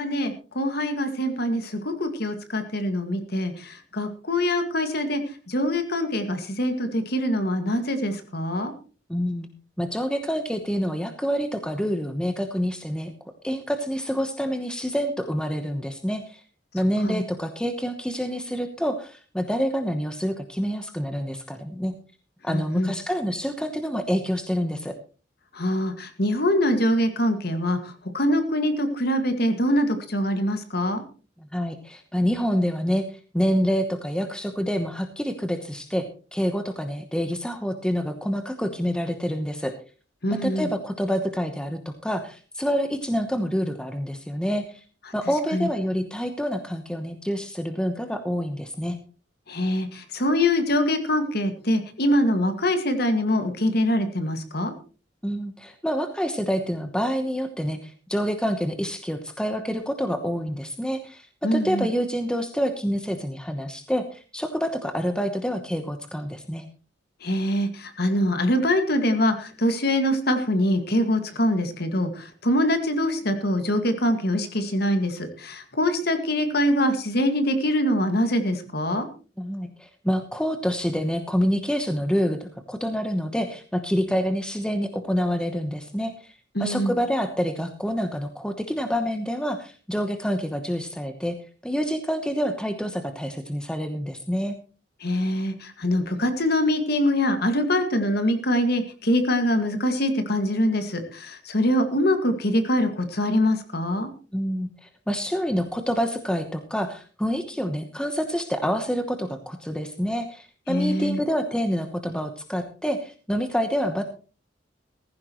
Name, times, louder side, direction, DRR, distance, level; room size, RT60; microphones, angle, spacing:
voice 1, 0.0-5.2 5.5-8.7 17.0-17.2 22.5-22.9 25.5-31.0 40.2-40.7 45.5-45.7 49.5-54.7 61.4-61.9 67.2-79.1 86.6-87.0 95.0-104.1 110.7-111.2, left 1 dB, 60° left, 8 dB, 2.0 m, -24 dB
voice 2, 9.1-9.5 9.8-13.1 13.4-16.4 16.7-21.9 22.4-25.0 31.4-33.0 33.3-39.7 40.3-44.7 45.1-49.0 55.2-66.6 79.4-86.3 86.6-91.4 91.6-94.6 104.3-114.0, equal, 5° left, 7 dB, 1.0 m, -27 dB
15.5 x 15.0 x 3.1 m, 0.36 s
head